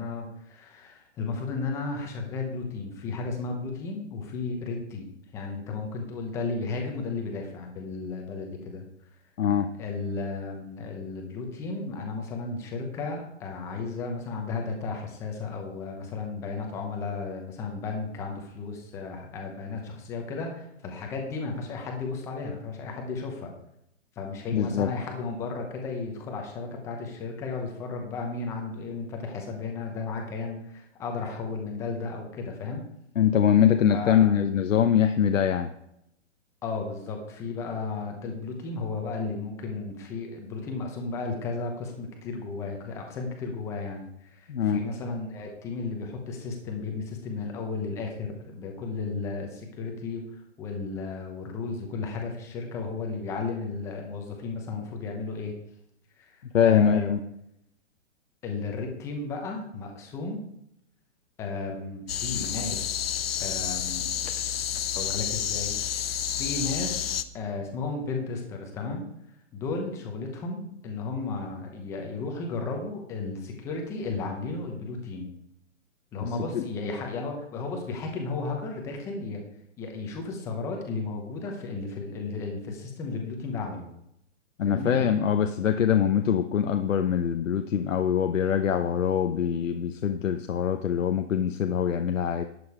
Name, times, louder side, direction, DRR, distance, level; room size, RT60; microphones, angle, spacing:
voice 1, 0.0-8.8 9.8-23.5 24.2-32.8 33.9-34.4 36.6-55.5 56.2-57.2 58.4-60.4 61.4-63.0 63.4-64.1 64.9-69.1 69.5-75.3 76.1-79.4 79.8-83.9 84.6-84.9, left 4 dB, 10° left, 2 dB, 0.9 m, -34 dB
voice 2, 24.5-24.9 33.2-35.7 44.5-44.8 56.5-57.2 76.5-76.6 84.6-92.4, left 8 dB, 85° left, 7 dB, 1.0 m, -23 dB
sound 1, 62.1-67.2, left 9 dB, 50° left, 0.7 m, -30 dB
11.5 x 7.9 x 4.9 m, 0.77 s
hypercardioid pair, 170°, 37 cm